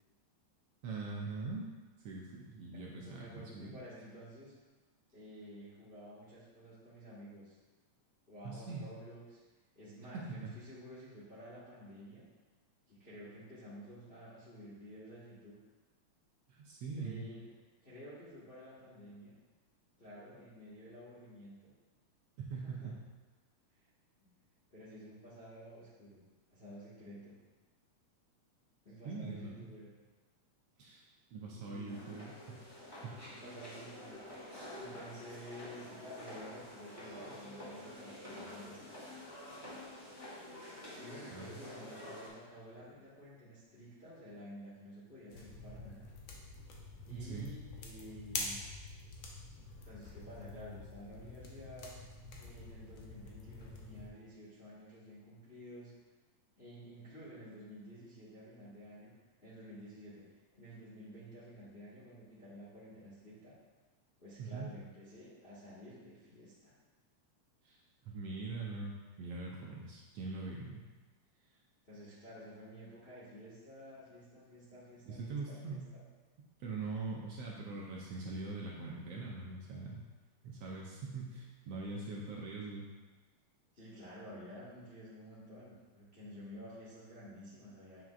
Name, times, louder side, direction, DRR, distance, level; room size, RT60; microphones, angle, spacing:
voice 1, 0.8-1.7 2.0-3.7 8.4-8.9 10.1-10.5 16.5-17.2 22.4-23.0 29.0-29.7 30.8-31.0 31.3-33.1 41.3-41.6 47.1-47.5 64.4-64.7 67.6-67.8 68.0-70.8 75.1-75.9 76.6-80.0 80.4-82.9, right 3 dB, 70° right, -3 dB, 1.6 m, -42 dB
voice 2, 2.7-4.5 5.1-7.6 8.3-9.4 9.7-12.2 12.9-15.6 17.0-17.5 17.8-19.3 20.0-21.7 22.6-22.9 23.8-23.9 24.2-24.3 24.7-26.2 26.5-27.4 28.8-29.9 31.4-32.2 33.2-34.2 34.7-38.9 40.9-46.1 47.0-48.7 49.8-51.9 52.4-55.9 56.6-59.1 59.4-60.3 60.5-63.6 64.2-66.7 71.8-76.0 83.7-88.0, equal, 30° left, -9 dB, 1.0 m, -51 dB
sound 1, 31.9-42.3, left 1 dB, 15° left, 1.4 m, -49 dB
sound 2, 45.3-54.1, left 3 dB, 70° left, 1.2 m, -46 dB
8.0 x 6.1 x 2.4 m, 1.3 s
omnidirectional pair, 3.3 m